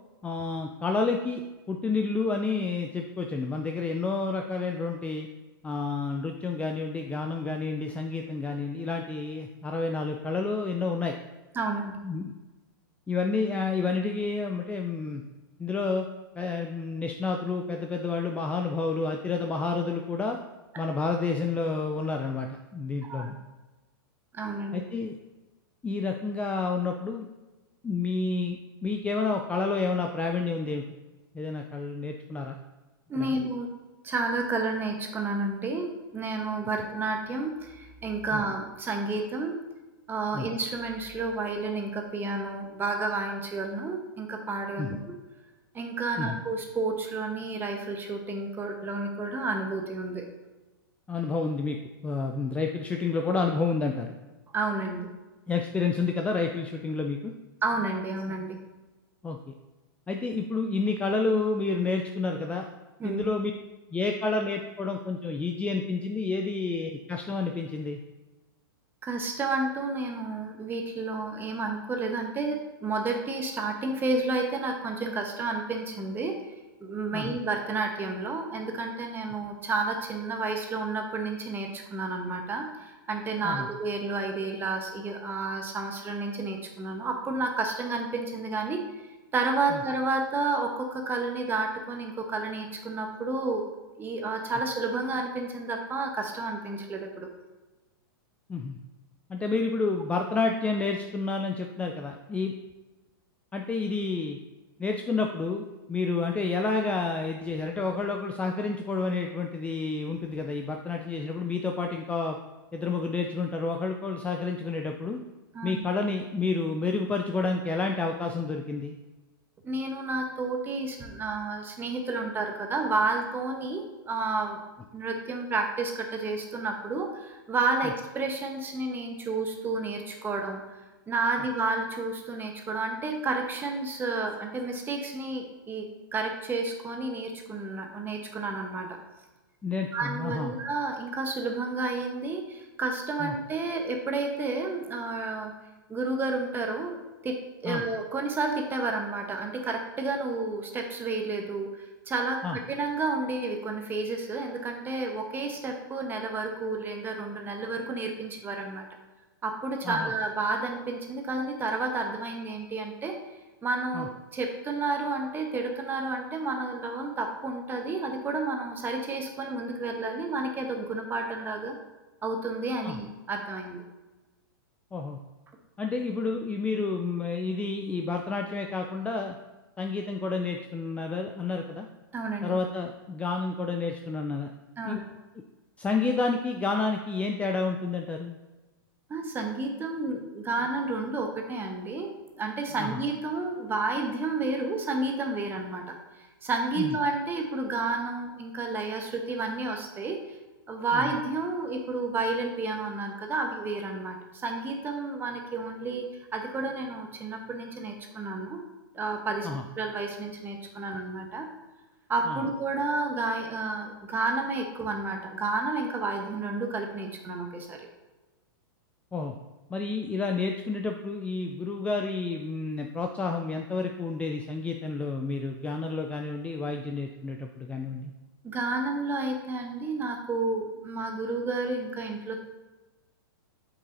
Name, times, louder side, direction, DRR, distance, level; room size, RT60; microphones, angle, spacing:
voice 1, 0.2-1.4 1.7-5.3 5.6-11.1 12.0-12.3 13.1-15.2 15.6-16.1 16.4-20.4 20.8-22.5 22.7-23.3 24.7-25.2 25.8-27.3 27.8-30.8 31.3-32.6 33.2-33.4 38.3-38.4 40.3-40.5 44.8-44.9 46.2-46.3 51.1-51.8 52.0-54.1 55.5-57.3 59.2-59.4 60.1-62.7 63.0-63.5 63.9-68.0 77.1-77.4 83.4-83.7 89.7-89.8 98.5-98.8 99.3-102.5 103.5-104.4 104.8-112.4 112.7-115.2 115.6-119.0 139.6-140.5 143.2-143.3 147.6-147.8 152.4-152.6 159.8-160.1 163.9-164.1 172.8-173.0 174.9-175.2 175.8-179.4 179.8-181.9 182.4-184.5 184.8-185.0 185.8-188.4 192.8-193.0 196.8-197.0 200.9-201.0 209.4-209.6 212.3-212.4 219.1-219.4 219.7-228.1, left 4 dB, 10° left, 3 dB, 0.4 m, -30 dB
voice 2, 11.5-12.0 23.0-23.3 24.3-24.8 33.1-33.7 34.0-39.6 40.1-45.0 45.7-50.3 54.5-55.1 57.6-58.6 63.0-63.2 69.0-76.5 76.8-88.8 89.3-93.6 94.0-97.3 115.5-115.8 119.6-124.6 124.9-130.6 131.1-139.0 139.9-145.5 145.9-147.4 147.6-158.9 159.4-163.1 163.6-171.7 172.2-173.8 182.1-182.6 184.8-185.0 189.1-200.4 200.7-208.6 208.9-209.5 209.8-211.5 212.1-217.8 228.4-232.4, right 3 dB, 15° right, 3 dB, 1.0 m, -31 dB
8.3 x 5.4 x 2.6 m, 1.1 s
hypercardioid pair, 110°, 12 cm